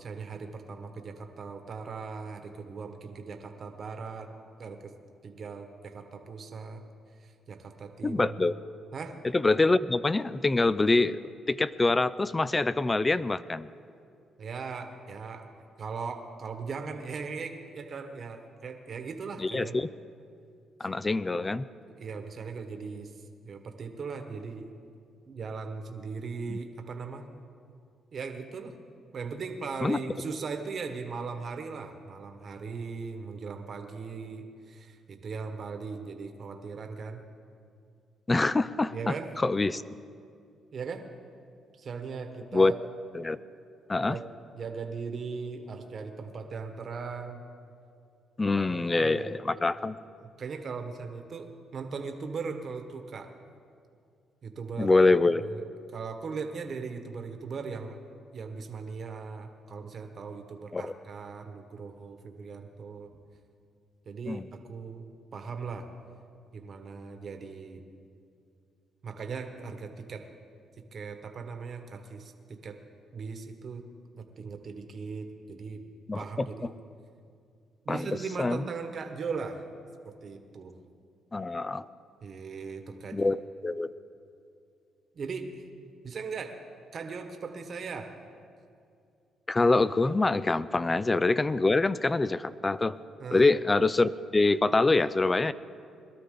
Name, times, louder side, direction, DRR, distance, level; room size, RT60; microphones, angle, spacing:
voice 1, 0.0-4.3 4.6-4.9 5.2-6.8 7.2-8.5 8.9-9.2 14.4-15.5 15.8-19.7 21.9-23.1 23.4-24.7 25.3-27.3 28.1-28.7 29.1-37.2 38.9-39.3 40.7-41.1 41.7-42.7 44.0-44.3 44.5-47.4 48.7-49.3 50.4-53.3 54.4-54.9 55.3-55.6 55.9-58.0 58.3-63.1 64.0-65.9 66.5-67.8 69.0-70.3 70.9-72.8 73.1-73.8 74.2-75.8 76.1-76.7 77.8-79.6 80.0-80.8 82.2-83.3 85.1-85.6 86.0-86.6 86.9-88.1 90.8-90.9 93.2-93.5, right 5 dB, 50° right, 5 dB, 1.3 m, -38 dB
voice 2, 8.0-8.5 9.3-11.2 11.5-13.7 19.4-19.9 20.8-21.7 26.5-26.6 29.8-30.0 38.3-38.9 39.4-39.8 42.5-42.7 43.1-43.4 43.9-44.2 48.4-50.0 54.8-55.5 60.7-60.9 64.3-64.4 76.1-76.5 77.9-78.1 78.4-78.6 81.3-81.9 83.1-83.9 89.5-93.0 93.3-95.5, left 3 dB, 20° left, 16 dB, 0.4 m, -25 dB
21.5 x 12.5 x 3.8 m, 2.4 s
cardioid pair, 90°, 0 cm